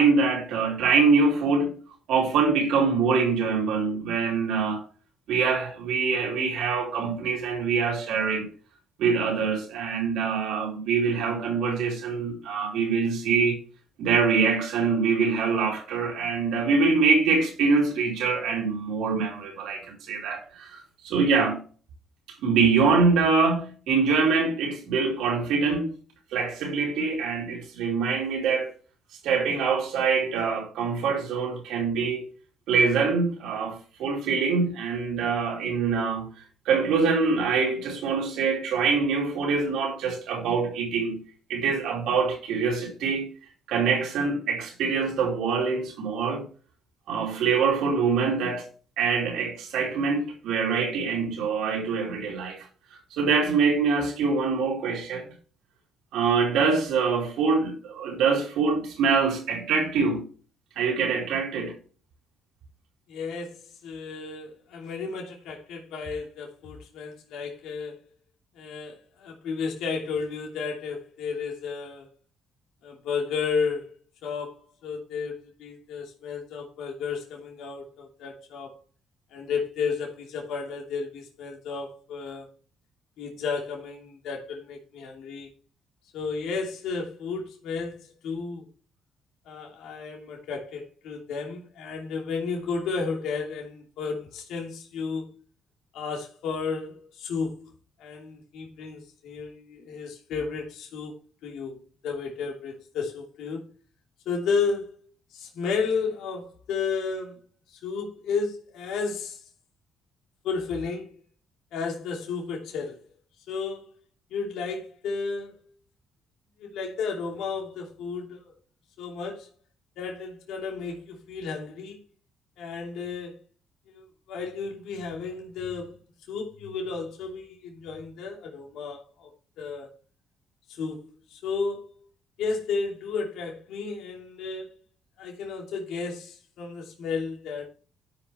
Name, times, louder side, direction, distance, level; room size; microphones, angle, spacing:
voice 1, 0.0-1.8 2.1-4.8 5.3-8.5 9.0-13.6 14.0-21.6 22.4-25.9 26.3-28.7 29.2-32.2 32.7-36.3 36.7-41.2 41.5-43.3 43.7-46.4 47.1-48.7 49.0-52.7 53.1-55.3 56.1-60.2 60.8-61.7, right 5 dB, 80° right, 4.1 m, -24 dB
voice 2, 63.1-67.9 68.5-72.1 72.8-73.9 74.2-78.7 79.3-82.5 83.2-85.5 86.1-88.7 89.5-95.3 95.9-97.7 98.0-101.1 101.4-103.7 104.2-105.0 105.3-107.4 107.7-109.4 110.4-111.1 111.7-113.0 113.5-113.9 114.3-115.7 116.6-118.5 119.0-119.5 120.0-122.0 122.6-123.4 123.9-126.0 126.3-129.3 129.6-129.9 130.7-131.9 132.4-134.7 135.2-137.7, left 5 dB, 80° left, 2.8 m, -33 dB
13.0 x 5.7 x 3.4 m
cardioid pair, 80°, 0 cm